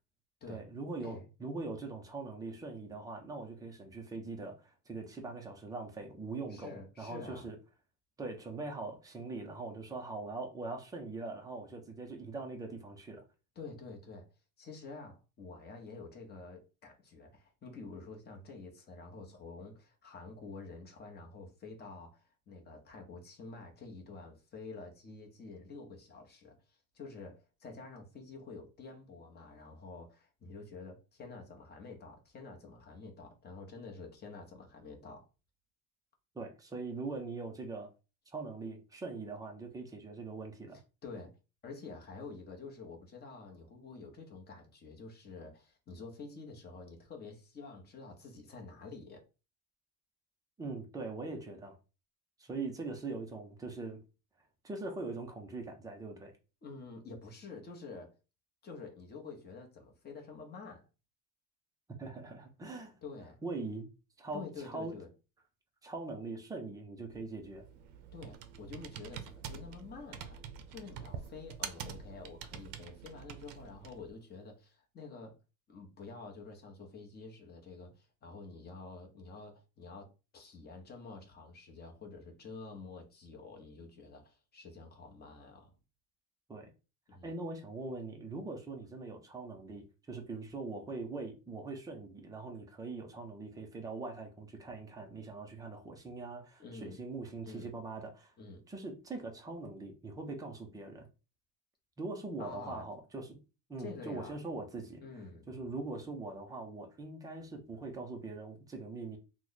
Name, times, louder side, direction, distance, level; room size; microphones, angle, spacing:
voice 1, 0.5-7.6 8.2-13.2 36.3-37.9 38.3-40.8 50.6-51.7 52.4-54.0 54.6-56.3 62.0-63.0 63.4-63.9 64.2-65.0 65.8-67.6 86.5-86.7 87.2-98.3 98.7-101.1 102.0-103.4 103.7-105.0 105.5-109.2, right 3 dB, 10° right, 0.3 m, -42 dB
voice 2, 6.5-7.5 13.6-14.3 14.6-35.3 41.0-41.3 41.6-49.2 56.6-58.1 58.6-60.9 63.0-63.4 64.3-65.1 68.1-70.4 70.7-75.4 75.7-85.7 87.1-87.3 96.6-97.1 97.4-97.7 98.4-98.6 102.4-102.8 103.8-104.4 105.0-105.5, left 4 dB, 20° left, 0.7 m, -48 dB
Computer keyboard, 67.1-74.1, right 8 dB, 90° right, 0.6 m, -46 dB
3.0 x 2.1 x 3.7 m
cardioid pair, 140°, 44 cm